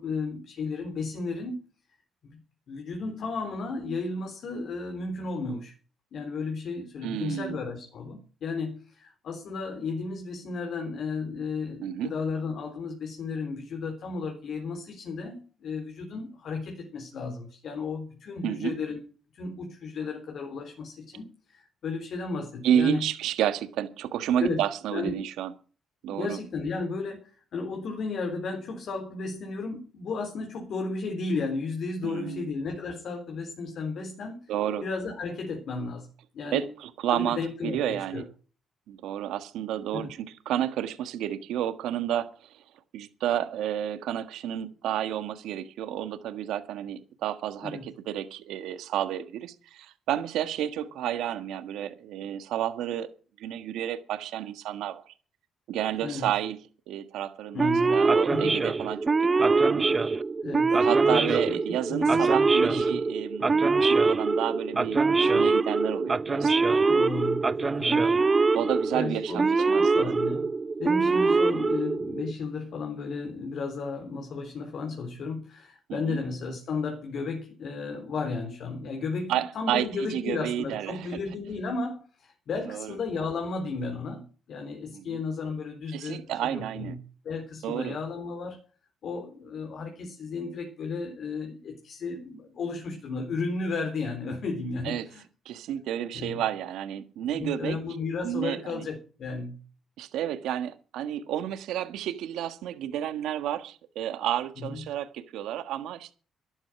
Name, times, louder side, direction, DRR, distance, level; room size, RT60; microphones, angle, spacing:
voice 1, 0.0-1.6 2.3-2.4 2.7-5.7 6.1-19.0 19.3-23.1 24.4-24.6 24.9-25.2 26.1-34.5 34.8-36.1 36.3-36.7 37.1-38.2 39.9-40.1 47.6-47.9 55.9-56.3 57.5-58.0 58.3-58.6 59.9-60.1 60.4-60.8 61.1-61.6 61.9-62.3 62.6-63.0 66.8-68.2 68.9-69.5 69.8-70.5 70.8-87.0 87.2-88.6 89.0-95.2 96.1-96.4 97.3-99.6 104.6-104.8, left 4 dB, 65° left, 4 dB, 3.7 m, -34 dB
voice 2, 7.0-7.6 11.8-12.1 18.4-18.7 22.6-25.5 26.0-26.4 32.0-32.5 34.5-34.8 36.5-38.3 38.9-42.3 42.9-53.1 53.4-55.1 55.7-56.6 56.9-59.9 60.7-66.5 68.5-70.1 75.9-76.2 79.3-81.2 82.7-82.9 84.9-85.2 85.9-87.0 87.6-88.0 94.8-95.0 95.4-97.8 98.2-98.9 100.0-106.1, right 11 dB, 85° right, 10 dB, 1.5 m, -31 dB
Male speech man speaking / Siren, 57.6-72.3, right 4 dB, 30° right, 0.7 m, -23 dB
13.0 x 11.5 x 5.9 m, 0.39 s
cardioid pair, 90°, 0 cm